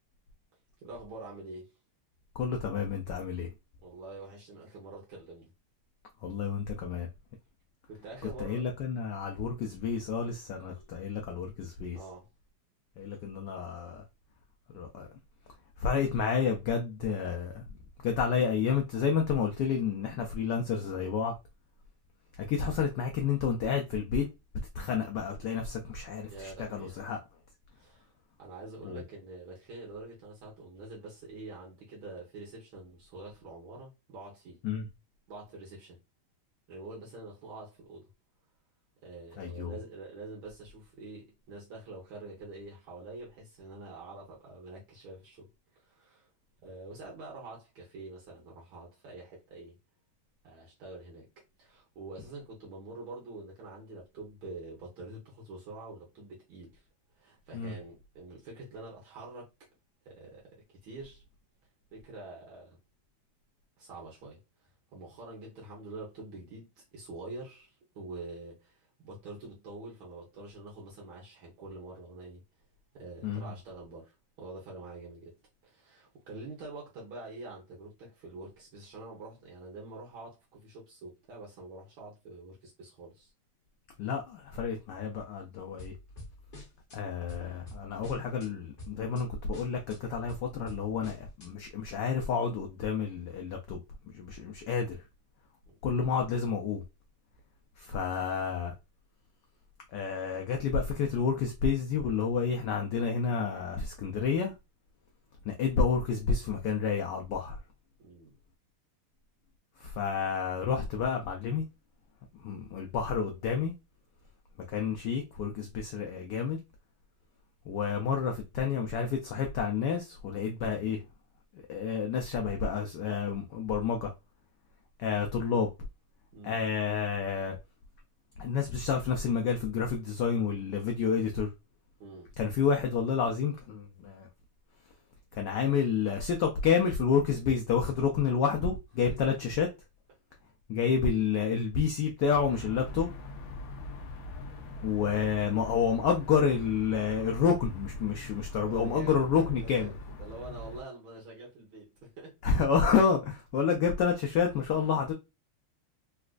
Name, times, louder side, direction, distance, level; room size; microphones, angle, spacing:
voice 1, 0.8-1.7 3.8-5.5 7.9-8.7 11.9-12.3 26.3-26.9 27.8-28.1 28.4-34.6 35.3-36.0 36.7-38.1 39.0-46.3 46.6-49.7 50.4-51.3 51.6-56.8 57.2-59.5 60.0-61.2 61.9-62.8 63.8-64.4 64.9-72.4 72.9-75.3 75.6-83.3 95.7-95.8 108.0-108.3 126.3-126.6 132.0-132.3 139.1-139.2 148.6-152.4 154.7-154.9, right 2 dB, 70° right, 1.7 m, -46 dB
voice 2, 2.4-3.5 6.2-7.1 8.4-12.0 13.0-14.0 14.7-15.1 15.8-17.6 18.0-21.3 22.5-24.3 24.7-27.2 28.8-29.0 34.6-34.9 39.4-39.8 57.5-57.8 73.2-73.5 84.0-85.9 86.9-93.8 94.1-95.0 95.8-96.8 97.8-98.7 99.9-104.5 105.5-107.6 109.8-111.6 112.4-113.7 114.7-116.6 117.7-121.0 121.7-124.1 125.0-125.7 126.4-127.5 128.4-131.5 132.4-134.3 135.3-139.7 140.7-143.1 144.8-149.9 152.4-155.1, left 6 dB, 90° left, 0.9 m, -29 dB
sound 1, 85.8-87.0 87.3-88.5 88.8-89.2 89.5-91.5, left 1 dB, 30° left, 1.1 m, -47 dB
sound 2, 142.3-150.8, left 2 dB, 75° left, 1.2 m, -42 dB
4.1 x 2.4 x 2.2 m
omnidirectional pair, 2.4 m